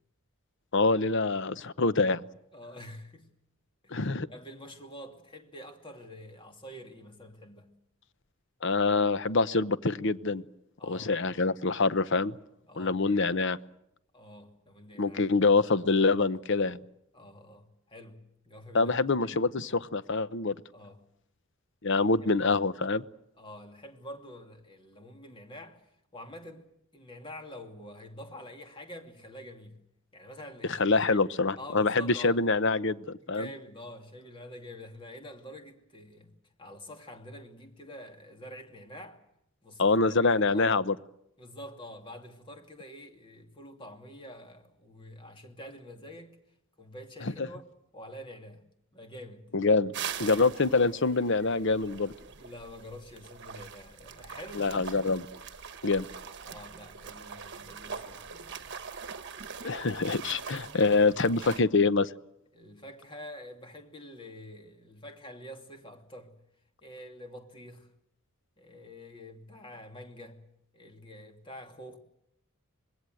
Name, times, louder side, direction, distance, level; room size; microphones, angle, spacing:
voice 1, 0.7-2.2 3.9-4.3 8.6-10.4 10.8-12.4 12.8-13.6 15.0-16.8 18.7-20.6 21.8-23.0 30.7-33.5 39.8-40.9 49.5-49.9 50.2-52.1 54.6-55.3 55.8-56.1 59.6-62.1, left 3 dB, 55° left, 0.8 m, -25 dB
voice 2, 2.5-3.3 3.8-7.7 10.8-11.4 12.7-13.3 14.1-15.5 17.1-18.2 18.5-19.4 20.7-21.1 21.9-22.1 22.4-22.6 23.4-25.8 26.1-29.8 30.1-31.3 31.6-32.4 33.2-39.2 39.6-40.0 40.4-40.8 41.4-46.4 46.8-47.7 47.9-48.6 48.9-49.5 50.2-50.5 52.4-54.7 56.4-58.7 60.8-61.2 62.5-66.4 66.8-67.9 68.6-70.4 70.7-72.0, left 1 dB, 25° left, 2.7 m, -47 dB
sound 1, 49.9-61.6, right 6 dB, 55° right, 1.5 m, -43 dB
26.0 x 21.0 x 7.9 m
head